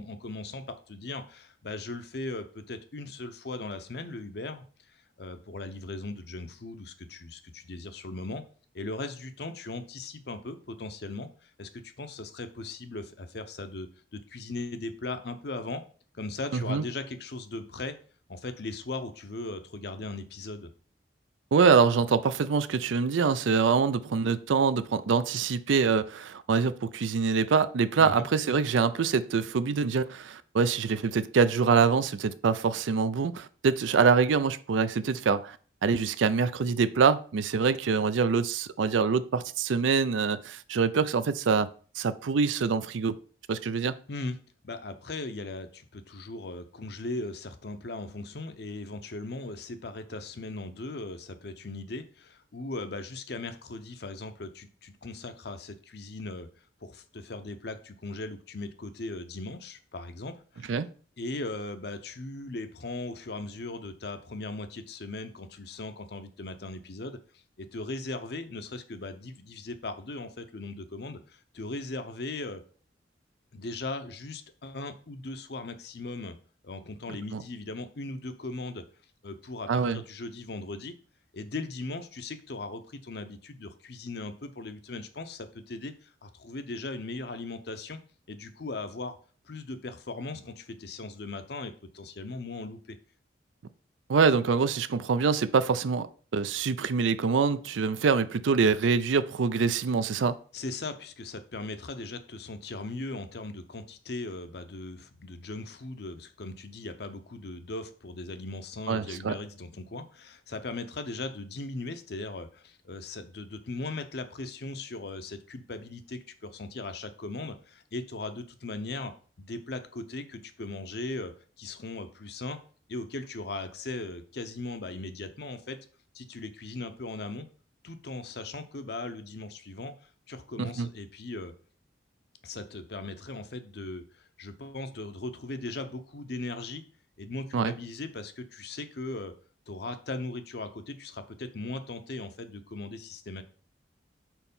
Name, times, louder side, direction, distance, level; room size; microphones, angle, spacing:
voice 1, 0.0-8.4 8.7-15.8 16.1-17.9 18.3-20.7 28.0-28.3 44.1-44.4 44.6-56.5 56.8-60.7 61.2-67.2 67.7-72.6 73.5-76.4 76.6-78.8 79.2-80.9 81.3-88.0 88.3-89.2 89.4-93.0 100.5-119.1 119.4-121.3 121.6-122.6 122.9-125.8 126.1-127.5 127.8-131.5 132.4-136.8 137.2-139.3 139.7-143.4, left 2 dB, 60° left, 0.7 m, -38 dB
voice 2, 16.5-16.8 21.5-35.6 35.8-41.7 42.0-43.2 43.5-43.9 60.7-60.9 77.3-77.4 79.7-80.0 94.1-96.1 96.3-100.4 108.9-109.3 130.6-130.9 137.5-137.7, right 5 dB, 90° right, 0.4 m, -25 dB
4.5 x 4.3 x 5.3 m
head